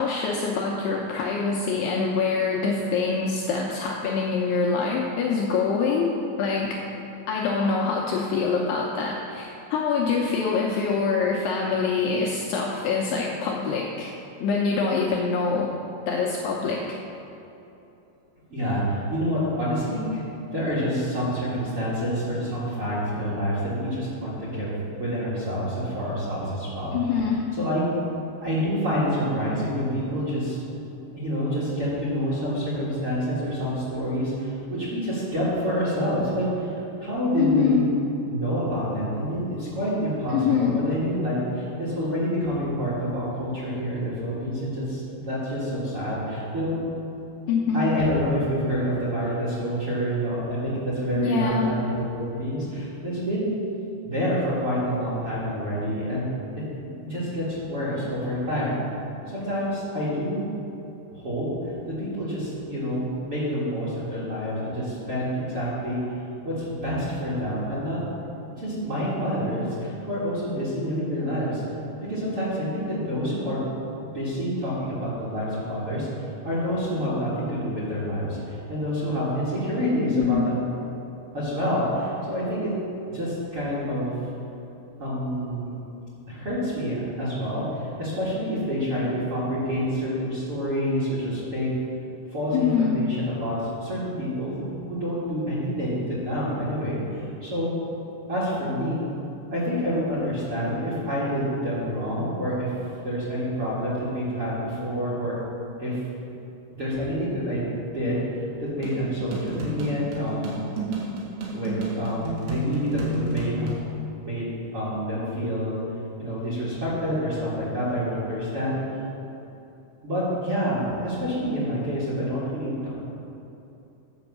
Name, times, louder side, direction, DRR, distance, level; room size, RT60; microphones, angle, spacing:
voice 1, 0.0-6.1 6.4-6.8 7.3-14.1 14.4-15.7 16.1-16.8 26.9-27.4 37.4-37.8 40.3-40.8 47.5-47.8 51.1-51.7 80.2-80.5 92.5-93.0 115.1-115.4, left 5 dB, 90° left, -2 dB, 2.3 m, -25 dB
voice 2, 18.5-20.2 20.5-24.7 25.0-27.0 27.6-27.9 28.4-30.9 31.1-37.8 38.3-46.9 47.7-53.5 54.0-56.3 57.0-58.8 59.3-60.4 61.1-61.5 61.9-66.2 66.4-68.0 68.5-71.6 72.0-73.6 74.0-80.6 81.3-82.7 83.1-84.3 85.0-85.8 86.3-91.7 92.3-97.7 98.3-99.0 99.5-102.7 103.0-105.4 105.8-106.0 106.7-107.6 107.9-110.5 111.5-113.7 114.2-115.8 116.2-119.0 120.0-122.9, equal, 50° right, -8 dB, 1.7 m, -27 dB
sound 1, 108.8-113.8, right 1 dB, 70° right, 3.7 m, -30 dB
10.5 x 5.3 x 7.1 m, 3.0 s
omnidirectional pair, 5.5 m